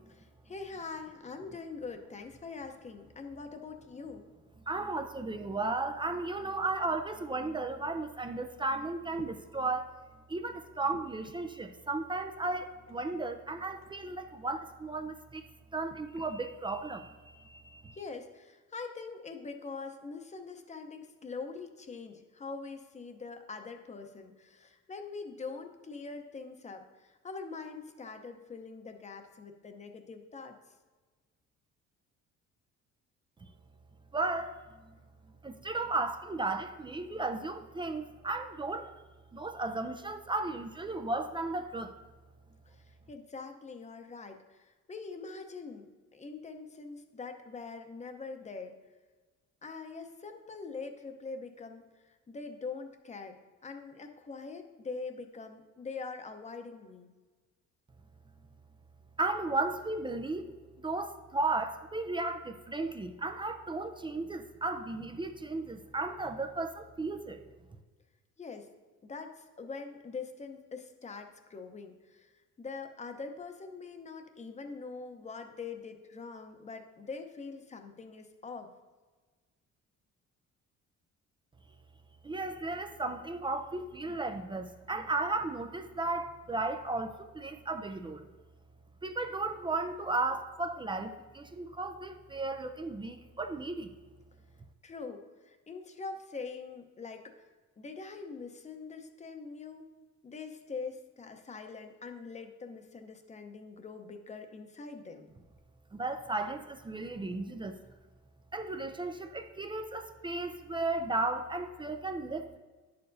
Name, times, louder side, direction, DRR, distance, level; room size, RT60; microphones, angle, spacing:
voice 1, 0.1-4.3 17.9-30.6 42.9-48.8 49.6-57.1 68.4-68.7 69.0-72.3 72.6-78.7 94.8-97.3 97.8-99.9 100.2-105.3, left 4 dB, 25° left, 6 dB, 0.7 m, -43 dB
voice 2, 4.7-10.0 10.3-15.4 15.7-18.0 34.1-34.5 35.4-38.9 39.3-42.0 59.2-60.5 60.8-67.4 82.2-88.3 89.0-93.9 105.9-107.8 108.5-112.6, right 3 dB, 15° right, 7 dB, 0.4 m, -35 dB
sound 1, 9.1-9.4 10.9-11.6 12.8-13.2 13.8-14.0 15.8-16.3 17.2-17.3, left 4 dB, 60° left, 1.0 m, -53 dB
10.5 x 6.9 x 2.6 m, 1.3 s
cardioid pair, 125°, 30 cm